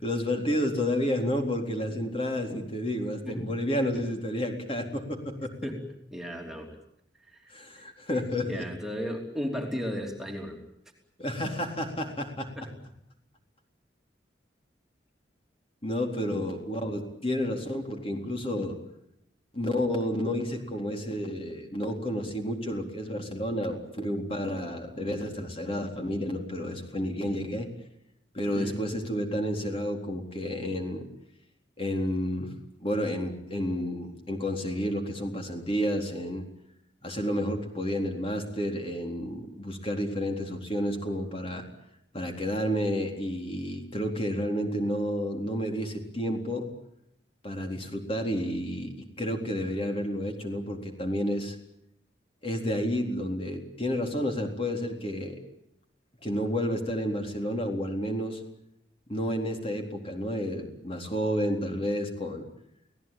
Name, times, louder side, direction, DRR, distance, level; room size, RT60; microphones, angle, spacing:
voice 1, 0.0-5.5 7.5-8.7 11.2-12.5 15.8-18.8 19.5-27.7 28.3-31.1 31.8-32.5 32.8-36.4 37.0-41.6 42.1-46.7 47.4-51.6 52.4-55.4 56.2-58.4 59.1-62.5, equal, 30° left, 3 dB, 4.0 m, -30 dB
voice 2, 5.6-6.8 7.3-7.9 8.4-10.6 12.6-12.7 28.5-28.8, equal, ahead, 0 dB, 3.3 m, -35 dB
29.0 x 18.0 x 9.0 m, 0.77 s
head